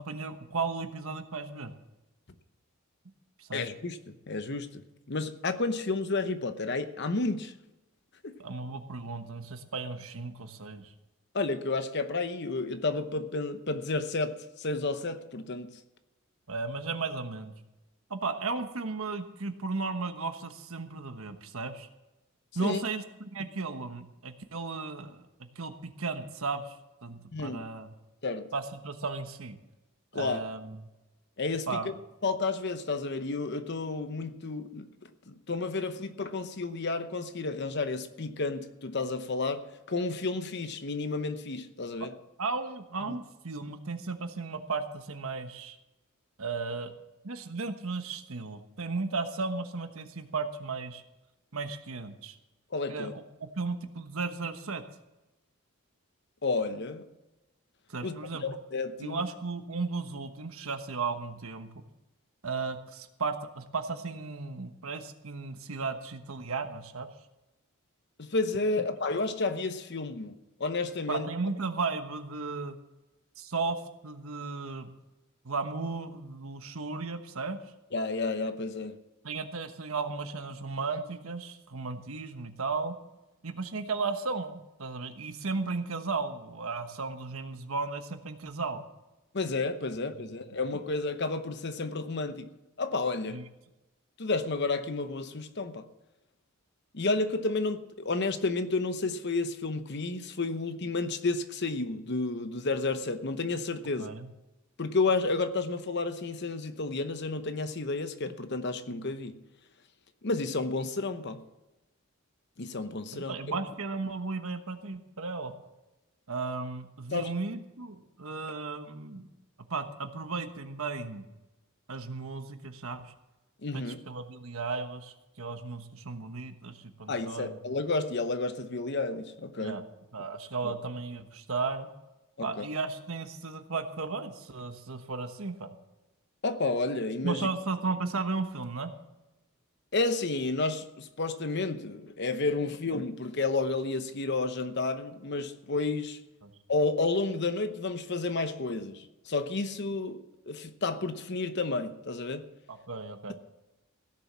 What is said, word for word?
apanhar qual o episódio que vais ver. Percebes? É justo, é justo. Mas há quantos filmes do Harry Potter? Há, há muitos. Há uma boa pergunta, não sei se pai é uns cinco ou seis. Olha, que eu acho que é para aí. Eu estava para dizer sete, seis ou sete, portanto. É, mas é mais ou menos. Opa, é um filme que por norma gosta-se sempre de ver, percebes? Sim. Não sei se tem aquele, aquele, aquele picante, sabes? Portanto, para, hum, para a situação em si. Claro. Um, é esse pá. Picante que falta às vezes, estás a ver? E eu estou muito. Estou-me a ver aflito para conciliar, conseguir arranjar esse picante que tu estás a falar com um filme fixe, minimamente fixe, estás a ver? Há um, há um filme que tem sempre assim uma parte assim mais. Uh, dentro desse estilo. Tem muita ação, mas também tem assim partes mais, mais quentes. Qual é que é? O, o filme tipo de zero zero sete. Olha. Sabes, por exemplo, eu acho que um dos últimos, já saiu há algum tempo, uh, que se, parte, se passa assim, parece que em cidades italianas, sabes? Pois é, epá, eu acho que já vi esse filme, honestamente. Pá, tem muita vibe de soft, de glamour, de luxúria, percebes? Já, já, já, pois é. Tem até tem algumas cenas românticas, romantismo e tal, e depois tem aquela ação, estás a ver? E sempre em casal. A ação do James Bond é sempre em casal. Pois é, pois é, pois é. É uma coisa, acaba por ser sempre romântico. Ah pá, olha, tu deste-me agora aqui uma boa sugestão, pá. E olha que eu também não, honestamente, eu não sei se foi esse filme que vi, se foi o último antes desse que saiu, do, do zero zero sete, não tenho a certeza. Okay. Porque eu acho, agora estás-me a falar assim em cenas italianas, eu não tenho essa ideia sequer, portanto acho que nunca vi. Mas isso é um bom serão, pá. Isso é um bom serão. Eu acho que era uma boa ideia para ti, para ela. Um, Viram isso, um, opá, aproveitem bem as músicas, sabes? Feitas uhum. pela Billie Eilish, que aquelas músicas são bonitas. E ah, isso é, ela gosta, e ela gosta de Billie Eilish, ok. É, pá, acho que ela também ia gostar, pá, okay. E acho que tenho a certeza que vai correr bem, se, se for assim, pá. Ah pá, olha, imagina... Mas só, só estão a pensar ver um filme, não é? É assim, nós supostamente é ver um filme porque é logo ali a seguir ao jantar, mas depois ao, ao longo da noite vamos fazer mais coisas. Só que isso está por definir também, estás a ver? Ok, ok.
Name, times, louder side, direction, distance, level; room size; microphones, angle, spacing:
voice 1, 0.0-1.8 3.4-3.7 8.4-10.9 16.5-17.5 18.1-21.9 22.5-25.2 25.5-27.9 28.5-29.6 30.1-30.8 31.7-31.9 42.0-42.1 42.4-45.8 46.4-46.9 47.2-51.0 51.5-52.4 52.9-54.8 57.9-58.6 59.0-61.7 62.4-67.1 71.1-72.7 73.4-74.9 75.4-77.6 79.2-83.0 83.4-88.8 90.2-90.3 93.3-93.4 104.0-104.3 113.1-115.5 116.3-119.3 119.7-121.3 121.9-123.1 123.7-127.6 129.6-129.8 130.1-131.9 132.4-135.7 137.2-138.9 146.4-146.5 152.7-153.3, right 4 dB, 75° right, 1.2 m, -35 dB
voice 2, 3.5-4.8 5.1-7.5 8.2-8.3 11.3-15.7 22.6-22.8 27.3-27.6 28.2-28.5 30.1-30.4 31.4-31.8 32.2-34.9 35.3-42.1 43.1-43.2 52.7-53.1 56.4-57.1 58.0-59.2 68.2-70.3 70.6-71.3 77.9-79.0 89.3-92.5 92.8-93.4 94.2-95.8 96.9-104.1 104.8-109.3 110.2-111.4 112.6-113.3 117.1-117.3 123.6-124.0 127.1-129.8 130.6-130.7 132.4-132.6 136.4-137.5 139.9-146.2 146.7-152.5, left 3 dB, 50° left, 0.9 m, -31 dB
16.0 x 7.2 x 7.3 m
head